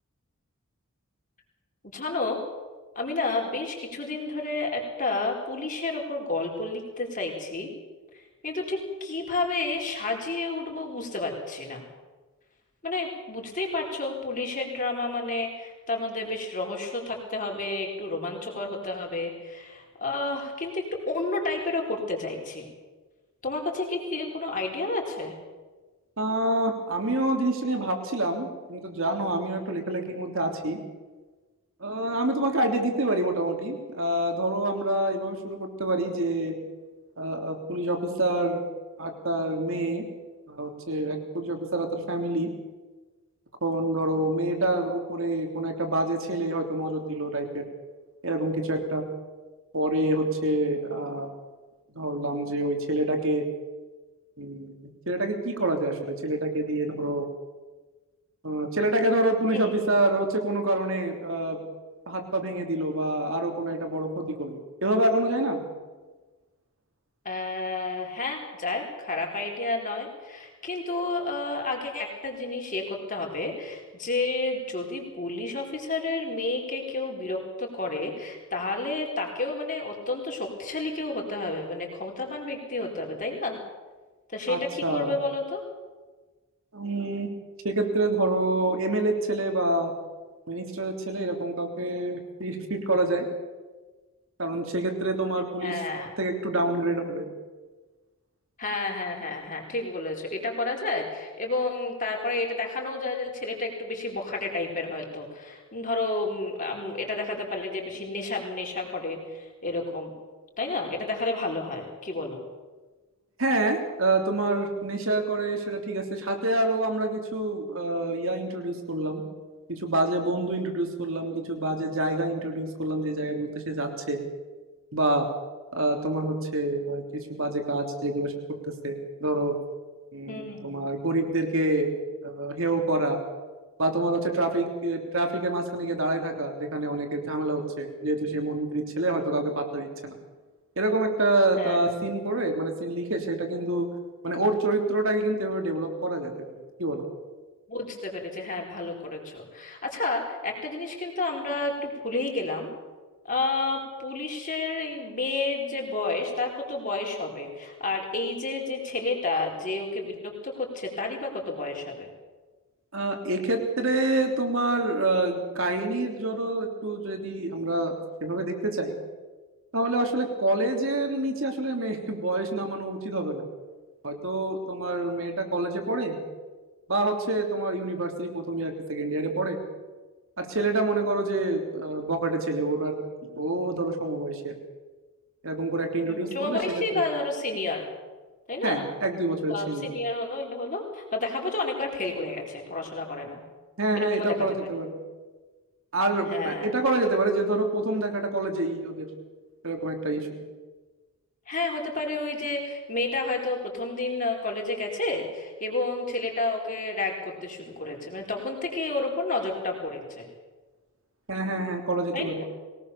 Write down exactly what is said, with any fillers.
জানো, আমি না বেশ কিছুদিন ধরে একটা পুলিশের ওপর গল্প লিখতে চাইছি, কিন্তু ঠিক কিভাবে সাজিয়ে উঠবো বুঝতে পারছি না। মানে বুঝতেই পারছো, পুলিশের ড্রামা মানে তার মধ্যে বেশ রহস্য থাকতে হবে, একটু রোমাঞ্চকর হতে হবে। আহ কিন্তু একটু অন্য টাইপেরও করতে চাইছি। তোমার কাছে কি কি কোনো আইডিয়া আছে? আহ আমিও জিনিসটা নিয়ে ভাবছিলাম। তুমি তো জানো আমিও একটা লেখালেখির মধ্যে আছি। আহ, আমি তোমাকে আইডিয়া দিতে পারি মোটামুটি। আহ, ধরো আমরা এভাবে শুরু করতে পারি যে আহ, পুলিশ অফিসার আর তার মেয়ে, আহ, হচ্ছে এক পুলিশ অফিসার আর তার ফ্যামিলি। এখন ধরো মেয়েটার উপরে কোনো একটা বাজে ছেলে হয়তো নজর দিল টাইপের, এরকম কিছু একটা। পরে হচ্ছে আহ ধরলাম যে ওই ছেলেটাকে, উম, ছেলেটাকে কি করা যায় আসলে, ছেলেটাকে দিয়ে ধরো আহ, ছেলেটাকে ধরো পুলিশ অফিসার হচ্ছে কোনো কারণে আহ, হাত পা ভেঙে দিল বা আরো কোনো একটা বড় ক্ষতি করলো, এভাবে এগোনো যায় না? আহ, হ্যাঁ, যায়, খারাপ আইডিয়া নয়। কিন্তু আহ, আগে একটা জিনিস ইয়ে করতে হবে, যে যদি পুলিশ অফিসারের মেয়েকে কেউ বিরক্ত করে, তাহলে তাকেও মানে অত্যন্ত শক্তিশালী কেউ হতে হবে, মানে ক্ষমতাবান ব্যক্তি হতে হবে, তাই না? তা সেটা কি আচ্ছা। করবে বলো তো? উম, সেক্ষেত্রে ধরো এমএলএর ছেলে বা মিনিস্টারের ছেলে এরকম কাউকে ফিট করা যায়, কারণ সেক্ষেত্রে তোমার পুলিশ হ্যাঁ, থেকে একটু ডাউনগ্রেড হবে। হ্যাঁ, হ্যাঁ, হ্যাঁ, হ্যাঁ, ঠিক বলেছো, এটা করা যায়। এবং তারপরে এটা দেখানো যায় যে ছেলেটা একটু বেশি বখাটে টাইপের হয়তো। ধরো উম, আম, এটা দেখাতে পারলে যে বেশি নেশা নেশা করে, এরকম। তাই না? এটা দেখালে ভালো হয়, কি বলো? হ্যাঁ, আহ, তোমার নেশা করে সেটা ঠিক আছে, সাথে আরো আমরা কিছু আহ, ইয়া ইন্ট্রোডিউস করলাম, কিছু বাজে বন্ধু ইন্ট্রোডিউস করলাম, কিছু বাজে জায়গা ইন্ট্রোডিউস করলাম যে জায়গাগুলোতে সে যাচ্ছে, বা আহ, তোমার হচ্ছে আহ, কিছু বাজে কাজ যেগুলো সে করতেছে। ধরো উম, হুম। তোমার গরিবদেরকে আহ, হেয় করা, বা তোমার হচ্ছে ট্রাফিক ট্রাফিকের মাঝখানে গিয়ে দাঁড়ায় থাকা যেখানে অনেকের ঝামেলা হচ্ছে, যেহেতু সে মন্ত্রীর ছেলে হয়তো কাউকে পাত্তা দিচ্ছে না, এরকম একটা হ্যাঁ, সিন করে মানে সিন লিখে সেটা কিন্তু মানে ওর চরিত্রটাকে কিন্তু এভাবে ডেভেলপ করা যেতে পারে। কি বলো? বুঝতে পেরেছি, হ্যাঁ, ভালো করেছো। আচ্ছা, একটা জিনিস কিন্তু আমরা একটু ভুলেই গেলাম। আহ পুলিশের এই মেয়ের যে বয়স, তার কত বয়স হবে? আর এই যে যে ছেলেটা যে ওকে বিরক্ত করছে, তারই বা কত বয়স হবে? আহ এক্ষেত্রে তোমার আহ, কাহিনীর জন্য একটু যদি আমরা সেভাবে দেখতে চাই, তাহলে আসলে কলেজের নিচে আসলে মেয়ে বয়স নামানো উচিত হবে না। হয়তো তোমার মেয়েটা কলেজে পড়ে, বা হচ্ছে তোমার ইউনিভার্সিটি প্রথম ইয়ার কি সেকেন্ড ইয়ারে পড়ে, আর ছেলেটা মনে করো যে আহ, বখাটে ছেলে, ওর আর কি, ও ধরো সমবয়সী আর কি। এরকম করে একটা হুম, ইন্ট্রোডিউস করলে সমবয়সী সেক্ষেত্রে। বা ধরো সিনিয়র, তাই না? হ্যাঁ, এক দুই বছরের ছিল। সিনিয়র হলো, এটা হলো। বা দেখাবো যে অনেকবার ফেল করে গেছে, পড়াশোনা করে না, হ্যাঁ হ্যাঁ, এরকমও এটাও করা দেখাতে যেতে পারি। পারে। আর হ্যাঁ, এটা করা যেতে পারে যে ধরো প্রথম দেখাটা কলেজেই ওদের, এরকম একটা ইস্যু। হ্যাঁ, হতে পারে ওই যে মেয়েটা হয়তো প্রথম দিন আহ, কলেজে গেছে, এবং ছেলেটা ওকে র্যাগ করতে শুরু করেছে, মানে তখন থেকে ওর উপর নজরটা পড়েছে। হ্যাঁ হ্যাঁ হ্যাঁ, করা যেতে তাই পারে। না?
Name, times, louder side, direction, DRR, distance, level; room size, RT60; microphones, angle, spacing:
voice 1, 1.9-2.4 3.0-7.7 8.4-11.8 12.8-22.7 23.4-25.3 59.5-59.7 67.2-83.6 84.3-85.6 95.6-96.1 98.6-110.1 110.6-112.4 130.3-130.9 141.6-141.9 147.7-152.7 153.2-162.1 186.1-187.9 188.5-188.9 189.5-193.4 193.9-194.3 196.3-196.7 201.5-210.3 212.1-212.3, left 3 dB, 35° left, 1 dB, 4.3 m, -30 dB
voice 2, 26.2-30.8 31.8-36.5 37.2-38.6 39.0-40.0 40.5-42.5 43.6-47.6 48.2-49.0 49.7-51.3 51.9-53.4 54.4-54.7 55.1-57.3 58.4-61.6 62.1-65.7 84.5-85.1 86.7-87.3 87.6-89.9 90.5-93.3 94.4-97.3 113.4-119.2 119.7-124.2 124.9-125.3 125.7-128.3 128.6-129.5 130.1-131.9 132.2-133.2 133.8-140.1 140.8-143.9 144.2-146.5 146.8-147.1 162.9-167.9 168.2-168.9 169.7-173.4 174.0-176.2 176.9-179.6 180.4-184.5 185.4-187.0 188.6-189.9 193.8-194.9 195.9-199.1 199.6-200.4 211.3-212.4, right 2 dB, 60° right, 4 dB, 3.3 m, -27 dB
21.5 x 18.5 x 6.9 m, 1.3 s
head